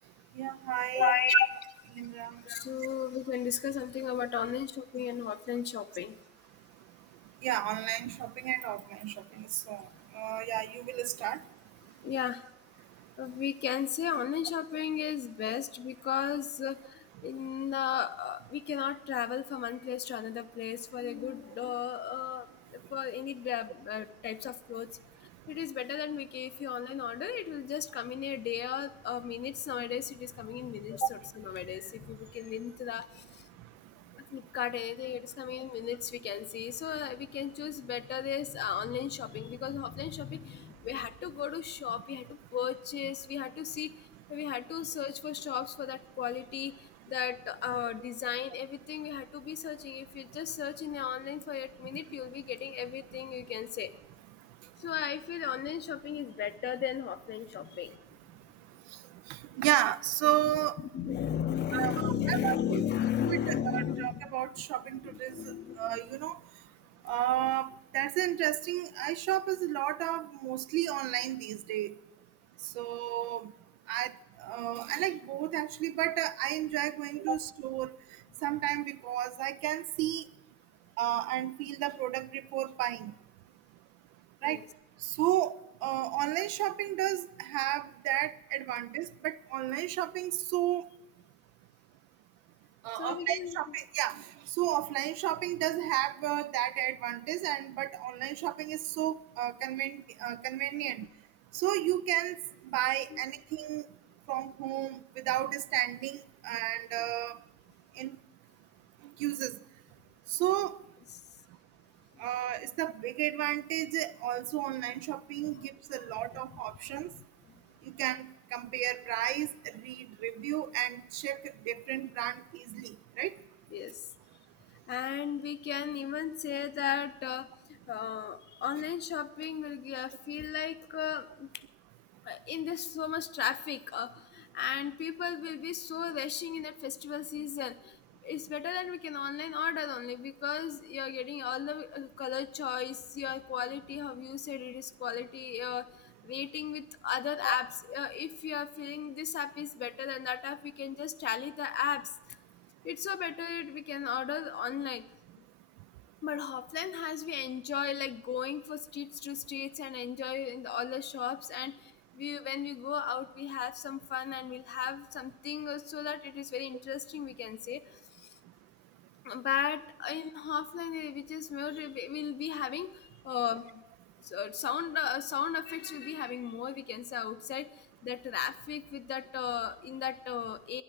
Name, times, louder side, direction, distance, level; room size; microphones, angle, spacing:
voice 1, 0.4-1.4 2.0-2.4 7.4-9.9 10.1-11.4 59.3-60.8 61.7-62.8 63.3-65.4 65.8-66.4 67.0-71.9 72.8-73.5 73.9-74.1 74.4-77.9 78.4-80.2 81.0-83.1 84.4-84.6 85.0-85.5 85.8-90.8 92.8-94.2 94.6-101.1 101.5-102.4 102.7-103.9 104.3-107.4 108.0-108.1 109.2-109.5 110.3-110.8 112.2-117.1 118.0-119.5 119.7-123.3, right 14 dB, 50° right, 0.5 m, -32 dB
voice 2, 0.9-1.5 2.4-6.2 12.0-12.4 13.2-33.5 34.3-53.9 54.8-58.0 60.8-64.3 65.0-66.0 77.3-77.4 84.4-84.7 92.9-93.6 100.8-100.9 103.1-103.2 107.0-107.1 111.1-111.2 115.5-115.7 116.0-116.4 117.0-117.6 123.7-124.0 124.9-131.6 132.2-152.4 152.8-155.0 156.2-168.4 169.2-173.8 174.2-180.8, left 10 dB, 30° left, 0.7 m, -35 dB
11.5 x 11.0 x 8.9 m
figure-of-eight pair, 60°, 32 cm